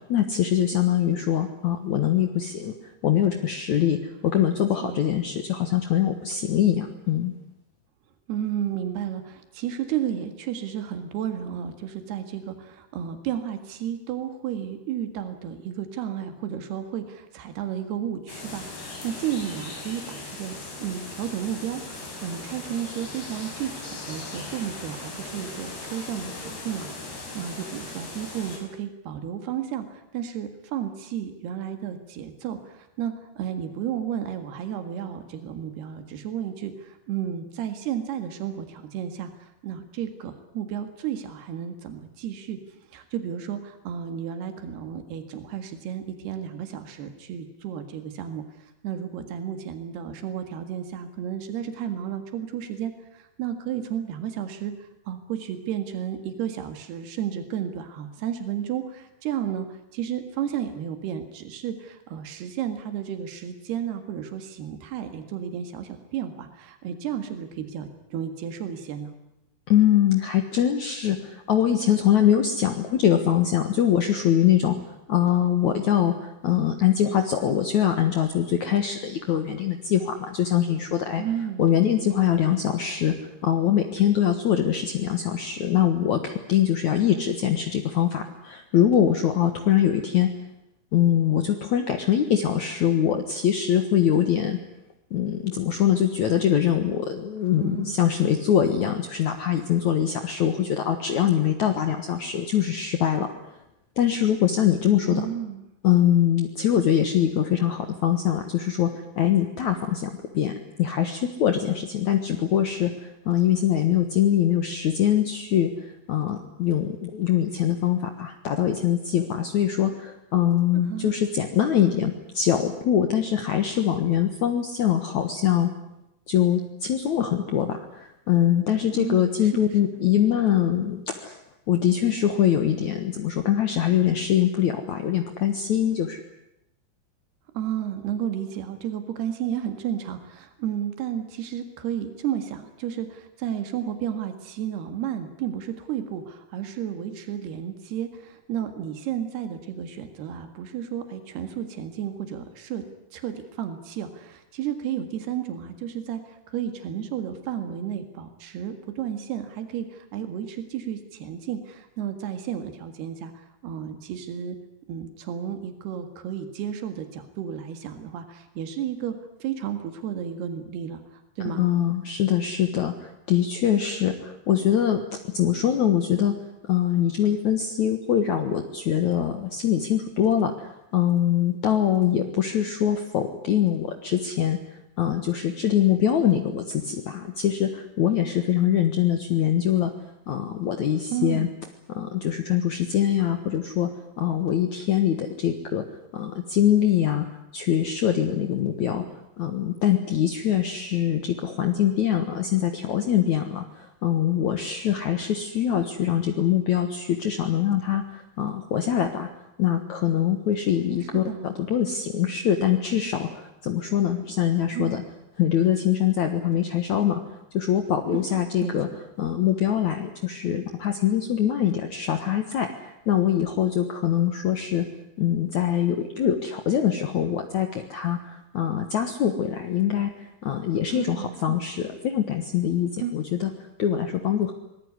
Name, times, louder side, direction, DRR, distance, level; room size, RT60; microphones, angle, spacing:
voice 1, 0.1-2.7 3.0-7.3 69.7-74.8 75.1-81.2 81.6-83.2 83.4-90.3 90.9-94.6 95.1-103.3 104.0-105.2 105.8-108.9 109.2-125.7 126.3-131.4 131.7-136.2 171.5-175.0 175.3-176.4 176.7-189.9 190.3-191.5 192.0-193.9 194.2-195.8 196.1-197.3 197.5-199.0 199.4-209.3 209.6-215.0 215.4-217.2 217.5-218.9 219.2-224.8 225.2-233.5 233.8-234.5, left 10 dB, 60° left, 6 dB, 2.4 m, -23 dB
voice 2, 4.3-5.1 8.3-42.6 42.9-69.2 81.2-81.6 97.5-98.0 105.1-105.7 120.7-121.2 128.9-129.7 137.5-152.8 153.1-164.6 164.9-169.2 169.4-171.0 171.4-171.7 191.1-191.5 211.0-211.5 214.7-214.9 218.3-218.8 230.8-231.6 233.0-233.1, right 9 dB, 85° right, 7 dB, 3.9 m, -32 dB
sound 1, 18.3-28.6, left 2 dB, 90° left, 8.6 m, -38 dB
25.0 x 20.0 x 9.7 m, 0.85 s
omnidirectional pair, 4.5 m